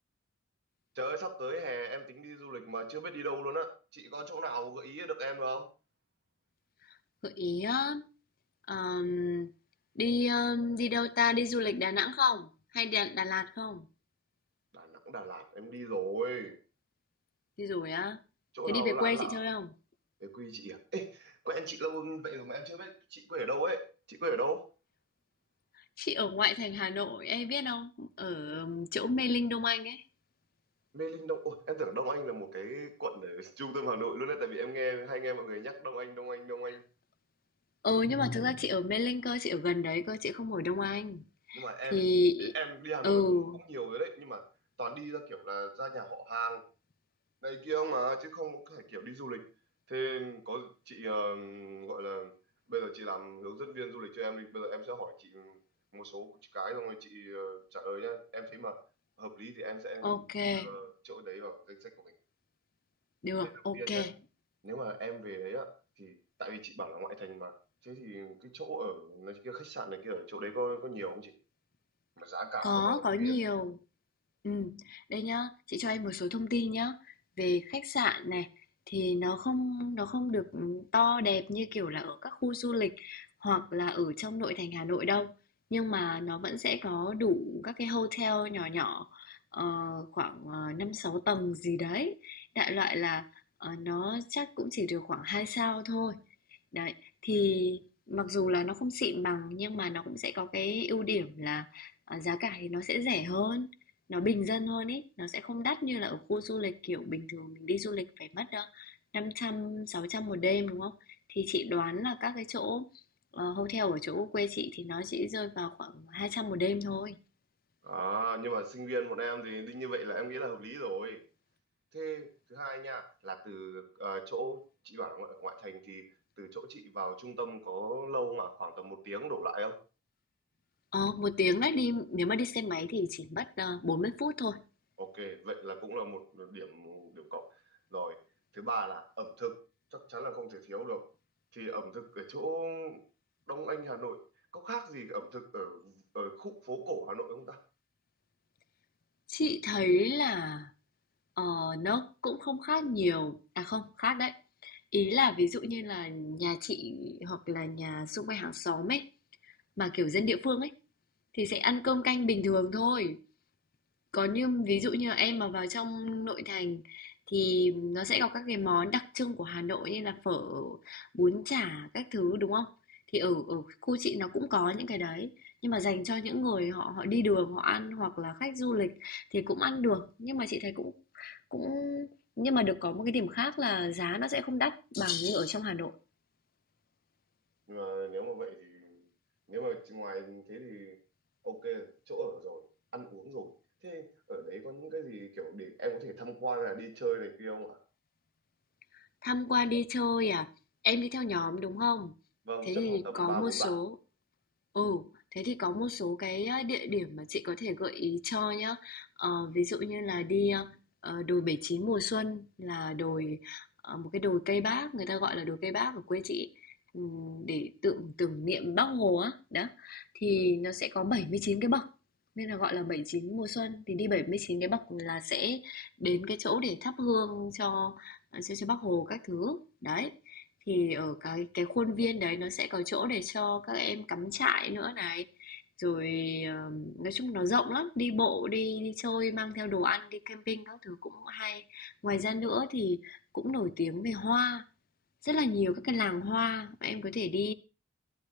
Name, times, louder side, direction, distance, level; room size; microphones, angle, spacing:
voice 1, 1.0-5.7 14.7-16.6 18.5-19.4 20.2-24.7 30.9-36.8 41.5-42.1 42.4-43.2 43.7-44.4 44.8-46.6 47.4-49.4 49.9-52.3 52.7-55.6 55.9-58.8 59.2-60.2 60.5-62.1 63.4-64.1 64.6-65.7 66.0-67.5 67.8-71.3 72.2-73.4 117.8-121.2 121.9-124.6 124.8-126.0 126.4-129.8 135.0-137.4 137.9-138.2 138.5-139.6 139.9-141.0 141.5-143.0 143.5-144.2 144.5-147.6 187.7-189.1 189.5-191.0 191.4-192.6 192.9-193.5 193.8-197.8 202.5-203.8, right 3 dB, 60° right, 2.2 m, -38 dB
voice 2, 7.2-8.0 8.7-9.5 10.0-13.8 17.6-18.2 18.7-19.7 26.0-30.0 37.8-41.6 41.9-42.5 43.0-43.6 60.0-60.7 63.2-64.1 72.6-73.8 74.4-77.0 77.4-78.5 78.9-85.3 85.7-93.3 93.6-96.2 96.7-96.9 97.2-103.7 104.1-110.9 111.3-112.9 113.3-117.2 130.9-134.6 149.3-150.7 151.4-154.3 154.6-159.0 159.8-160.7 161.3-163.2 164.1-172.7 173.1-175.3 175.6-182.1 182.4-186.0 199.2-200.5 200.8-202.1 202.7-203.9 204.7-221.9 222.4-244.6 245.2-247.5, left 4 dB, 50° left, 0.6 m, -32 dB
14.5 x 11.0 x 3.3 m
head